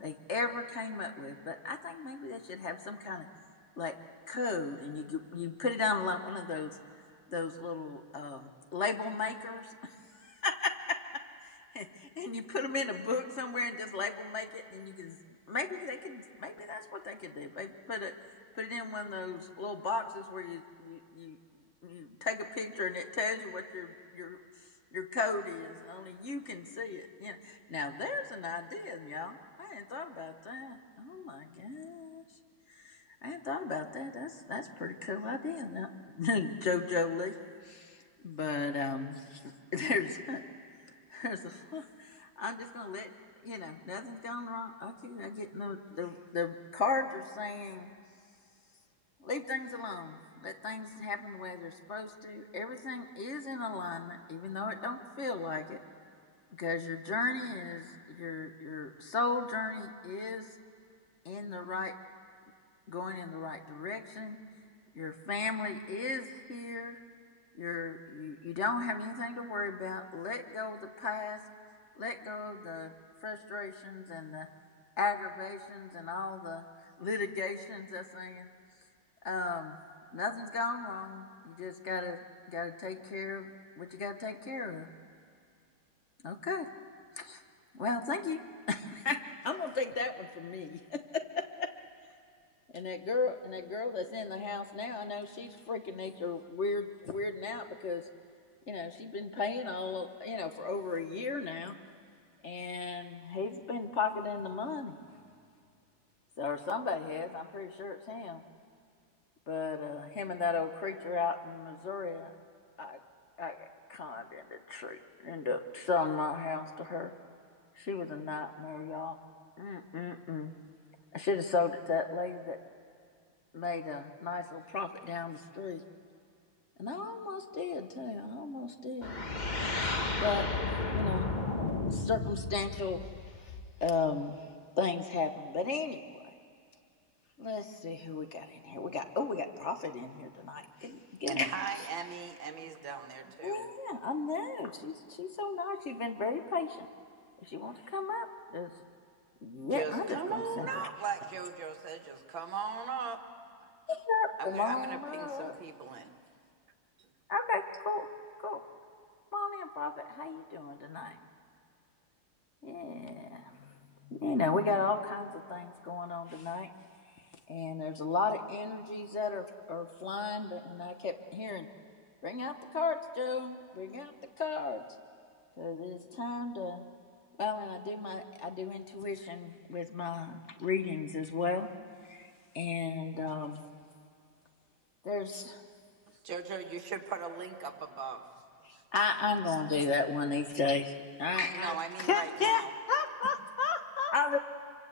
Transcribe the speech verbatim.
they ever came up with. But I think maybe they should have some kind of like code, and you you put it on like one of those those little uh, label makers, and you put them in a book somewhere and just label make it, and you can maybe they could maybe that's what they could do. They put it put it in one of those little boxes where you you you, you take a picture and it tells you what your your your code is. Only you can see it. You know. Now there's an idea, y'all. I hadn't thought about that. Oh my gosh. I hadn't thought about that. That's that's a pretty cool idea. Now, JoJo Lee. But um, there's there's a. I'm just gonna let you know nothing's gone wrong. Okay, I get no. The the cards are saying leave things alone. Let things happen the way they're supposed to. Everything is in alignment, even though it don't feel like it, because your journey is your your soul journey is in the right. Going in the right direction. Your family is here. You're, you, you don't have anything to worry about. Let go of the past. Let go of the frustrations and the aggravations and all the litigations they're saying. Um, nothing's gone wrong. You just gotta gotta take care of what you gotta take care of. Okay. Well, thank you. I'm gonna take that one from me. And that girl, and that girl that's in the house now, I know she's freaking nature weird, weirding out because, you know, she's been paying all, you know, for over a year now, and he's been pocketing the money. So, or somebody has. I'm pretty sure it's him. But uh, him and that old creature out in Missouri, I, I got conned into treat, into selling my house to her. She was a nightmare, y'all. Mm-mm-mm. I should have sold it to that lady that made a nice little profit down the street. And I almost did, too. I almost did. But, you know, circumstantial um, things happen. But anyway, let's see who we got in here. We got, oh, we got Prophet in here tonight. Get it. Hi, Emmy. Emmy's down there, too. Yeah, I know. She's, she's so nice. She's been very patient. If she wants to come up, just... Yeah, just come on up, like JoJo said, just come on up. I'm, I'm going to ping some people in. Okay, cool, cool. Come on in, Prophet. How you doing tonight? Yeah. You know, we got all kinds of things going on tonight. And there's a lot of energies that are, are flying, but and I kept hearing, bring out the cards, Joe. Bring out the cards. Because it's time to... Well, and I do my I do intuition with my readings as well, and um, there's JoJo. You should put a link up above. I, I'm gonna do that one these days. I, no, I mean right now. I,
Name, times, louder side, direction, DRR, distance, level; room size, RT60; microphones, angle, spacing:
voice 1, 0.0-3.3 3.8-3.9 4.3-6.8 7.3-9.7 10.2-11.0 11.7-15.2 15.5-18.1 18.5-21.4 21.8-24.4 24.9-32.2 32.8-35.9 36.1-37.3 37.7-38.0 38.2-40.4 41.1-43.1 43.4-47.9 49.2-55.8 56.5-60.5 61.2-61.9 62.9-64.4 64.9-67.0 67.6-71.4 72.0-72.9 73.2-74.5 75.0-76.6 77.0-78.5 79.2-79.8 80.1-82.2 82.5-83.5 83.8-84.9 86.2-86.7 87.2-87.4 87.7-88.4 88.7-91.7 92.7-98.0 98.7-101.7 102.4-105.0 106.4-108.4 109.5-112.3 112.8-113.0 113.4-117.1 117.8-119.2 119.6-120.5 121.1-122.6 123.5-125.8 126.8-129.1 130.2-131.3 131.9-133.1 133.3-133.5 133.8-134.4 134.8-136.0 137.4-141.5 143.4-146.9 147.4-148.7 149.4-150.8 153.9-155.6 157.3-158.1 158.4-158.6 159.3-161.2 162.6-163.7 164.0-166.7 167.5-171.7 172.2-174.8 175.6-176.8 177.4-181.7 182.0-182.3 182.5-183.6 185.0-185.6 188.6-190.9 191.2-191.8 194.1-194.4, left 4 dB, 40° left, 7 dB, 1.1 m, -35 dB
sound 1, 129.0-133.8, left 3 dB, 25° left, 1.3 m, -33 dB
voice 2, 141.2-143.6 149.7-153.2 153.6-153.7 154.4-156.1 186.2-188.3 188.7-188.8 191.5-192.7, right 6 dB, 70° right, 6 dB, 2.1 m, -38 dB
voice 3, 192.0-192.6 192.9-194.4, left 7 dB, 65° left, 8 dB, 1.7 m, -30 dB
26.0 x 24.5 x 8.3 m, 2.3 s
omnidirectional pair, 2.3 m